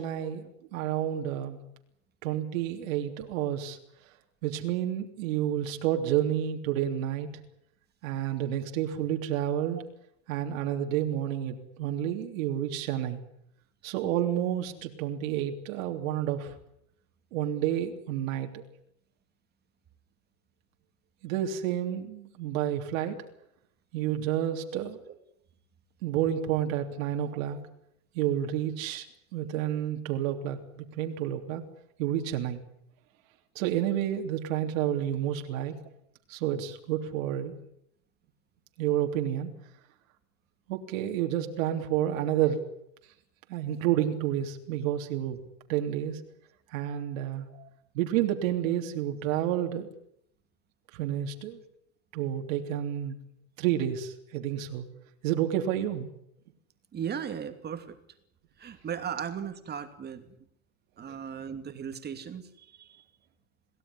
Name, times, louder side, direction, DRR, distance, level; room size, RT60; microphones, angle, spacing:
voice 1, 0.0-1.6 2.2-3.8 4.4-7.3 8.0-9.8 10.3-13.2 13.8-16.6 17.3-18.6 21.2-23.2 23.9-25.0 26.0-27.6 28.1-29.1 29.3-31.6 32.0-32.6 33.5-35.7 36.3-37.5 38.8-39.5 40.7-42.6 43.5-45.4 45.7-46.2 46.7-47.5 47.9-49.9 50.9-51.6 52.1-53.2 53.6-54.9 55.2-56.1, right 11 dB, 70° right, 4 dB, 3.3 m, -30 dB
voice 2, 24.7-25.2 47.5-47.7 56.9-58.0 58.6-60.3 61.0-63.0, right 8 dB, 25° right, 8 dB, 2.8 m, -37 dB
27.5 x 17.0 x 10.0 m, 0.76 s
supercardioid pair, 140°, 41 cm